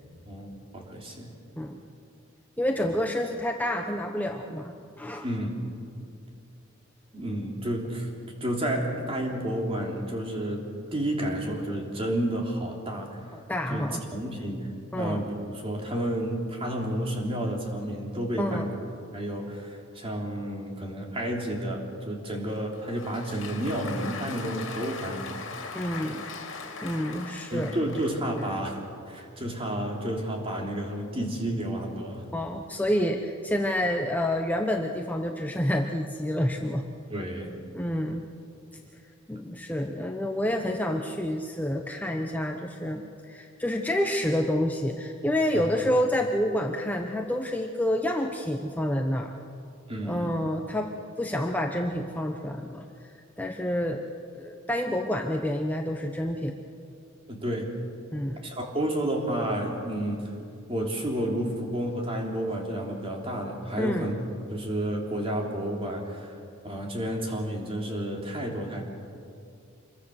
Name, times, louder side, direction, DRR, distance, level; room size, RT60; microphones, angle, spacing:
voice 1, 0.3-1.3 5.2-5.8 7.1-8.1 8.4-13.3 13.7-18.7 19.1-25.5 27.5-32.3 37.1-37.6 45.5-45.6 49.9-50.4 57.3-57.7 58.4-60.4 60.7-64.1 64.5-66.4 66.6-68.8, right 1 dB, 30° right, 0 dB, 3.3 m, -31 dB
voice 2, 2.6-5.2 13.5-14.0 14.9-15.3 18.4-18.7 25.7-26.3 26.8-27.7 32.3-36.9 37.7-38.2 39.3-49.3 50.0-50.9 51.2-52.9 53.4-54.0 54.3-56.5 58.1-58.5 63.8-64.1, left 1 dB, 10° left, 3 dB, 0.9 m, -28 dB
Applause, 22.5-28.7, left 4 dB, 70° left, 2.8 m, -40 dB
26.5 x 22.5 x 6.6 m, 2.5 s
head